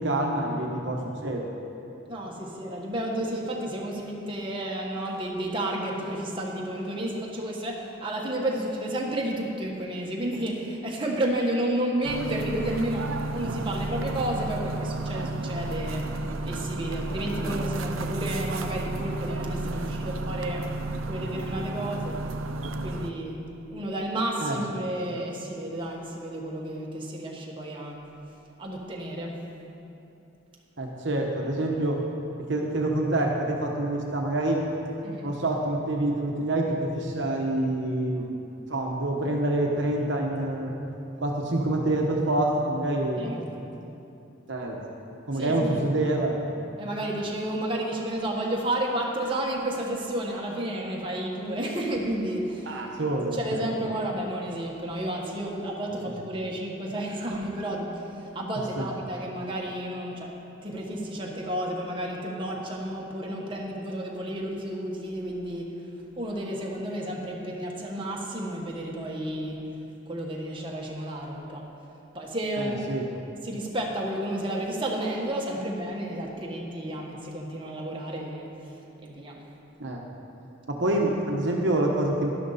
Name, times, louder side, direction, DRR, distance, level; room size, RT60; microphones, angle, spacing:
voice 1, 0.0-1.5 24.4-24.8 30.8-32.0 32.5-34.6 35.2-38.4 38.7-40.7 41.2-43.4 44.5-44.8 45.3-46.5 52.7-53.7 58.8-58.9 72.6-73.1 79.8-80.0 80.7-82.3, right 1 dB, 65° right, 0 dB, 1.0 m, -27 dB
voice 2, 2.1-20.8 21.1-22.3 22.8-28.0 28.6-29.4 35.0-35.3 43.2-43.4 45.3-45.8 46.8-52.8 53.3-65.8 66.2-69.6 70.1-71.7 72.1-72.9 73.4-78.7 79.0-79.4, right 1 dB, 25° right, -2 dB, 1.5 m, -31 dB
sound 1, 12.0-23.1, right 2 dB, 85° right, 0.6 m, -32 dB
12.0 x 11.5 x 4.2 m, 2.8 s
head